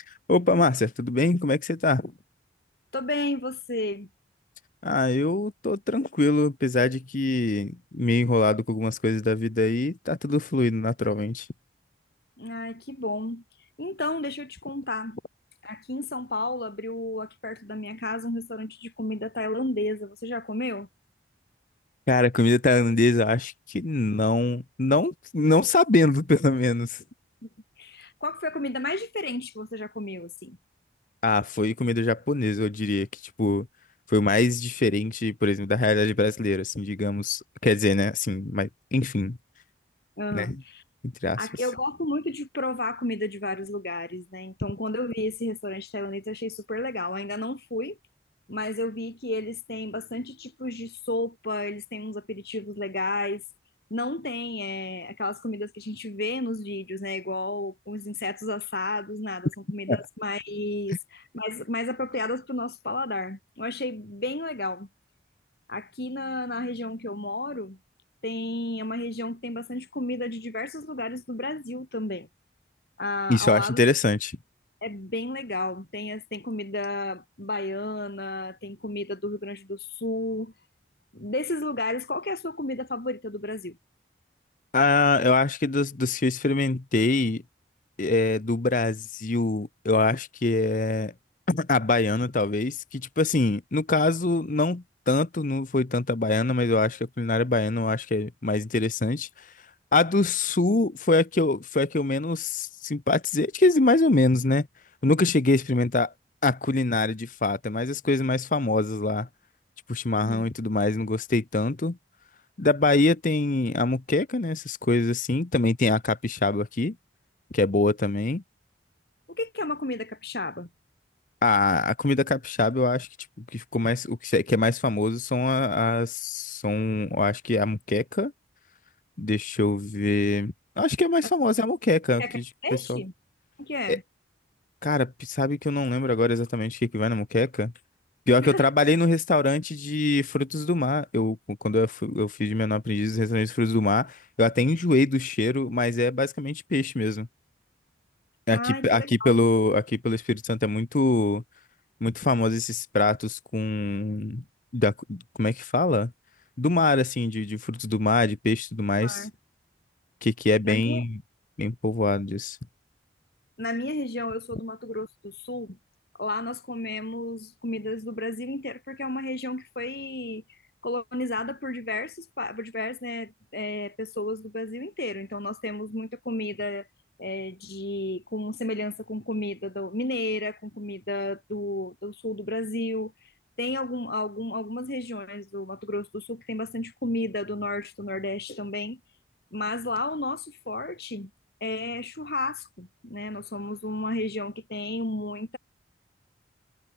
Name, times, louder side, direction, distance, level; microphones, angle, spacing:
voice 1, 0.3-2.1 4.8-11.5 22.1-27.0 31.2-33.1 33.4-33.7 34.1-39.4 40.3-40.6 41.0-41.4 59.9-60.0 73.3-74.3 84.7-87.4 88.0-91.1 91.5-99.3 99.9-104.7 105.0-106.1 106.4-109.3 109.9-112.0 112.6-117.0 117.5-118.4 121.4-123.1 123.5-128.3 129.2-132.4 132.9-133.0 133.9-134.0 134.8-137.7 138.3-147.3 148.5-151.4 152.0-154.4 154.7-156.1 156.6-159.3 160.2-161.2 161.6-162.6, left 3 dB, 45° left, 0.8 m, -24 dB
voice 2, 2.9-4.1 12.4-13.4 13.8-15.2 15.6-20.9 27.4-27.5 27.8-30.6 40.2-40.8 41.3-48.0 48.5-53.4 53.9-64.9 65.7-67.8 68.2-72.3 73.0-73.8 74.8-80.5 81.1-83.8 110.1-110.5 119.3-120.7 132.2-133.1 133.6-134.0 138.4-138.7 148.5-149.3 159.0-159.3 160.6-161.0 163.6-165.8 166.2-170.4 170.8-176.9 177.2-183.1 183.6-189.0 189.5-191.3 191.6-195.6, left 2 dB, 60° left, 3.0 m, -32 dB
head